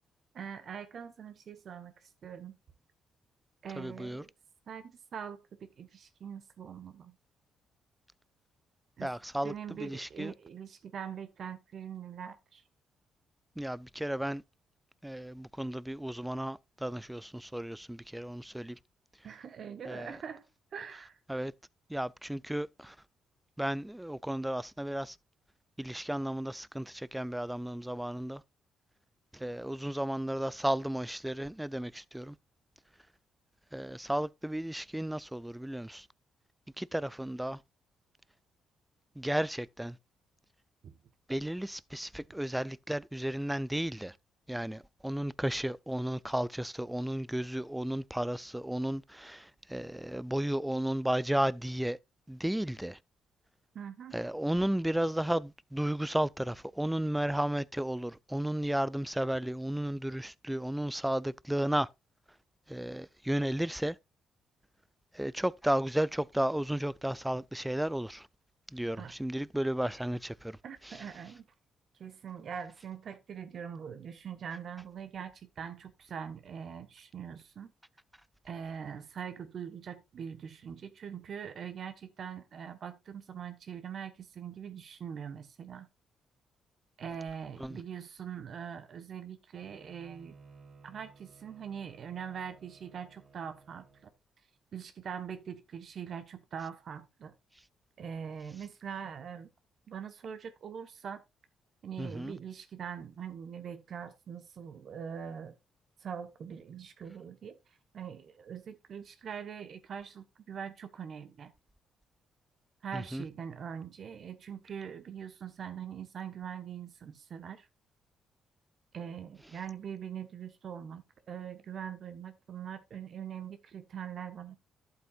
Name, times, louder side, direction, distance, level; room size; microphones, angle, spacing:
voice 1, 0.3-2.5 3.6-4.3 4.7-7.2 9.0-9.1 9.4-12.6 19.2-20.4 20.7-21.2 40.8-41.0 53.7-54.2 69.0-69.1 70.6-71.5 72.0-77.7 78.4-85.9 87.0-90.4 90.8-94.1 94.7-97.3 98.0-99.5 99.9-101.2 101.8-105.5 106.0-107.6 107.9-111.5 112.8-117.7 118.9-124.6, right 7 dB, 55° right, 1.0 m, -42 dB
voice 2, 3.8-4.2 9.0-10.3 13.6-14.4 15.0-18.8 19.9-20.1 21.3-21.5 21.9-23.0 23.6-25.2 25.8-28.4 29.3-32.4 33.7-36.1 36.8-37.6 39.2-40.0 41.3-44.1 44.5-52.0 52.3-53.0 54.1-61.9 62.7-64.0 65.1-68.3 68.7-70.6 70.8-71.1 87.6-87.8 102.0-102.4 112.9-113.2, right 1 dB, 5° right, 0.4 m, -33 dB
Bowed string instrument, 89.6-94.1, right 4 dB, 35° right, 4.0 m, -58 dB
11.5 x 7.9 x 2.4 m
cardioid pair, 90°, 0 cm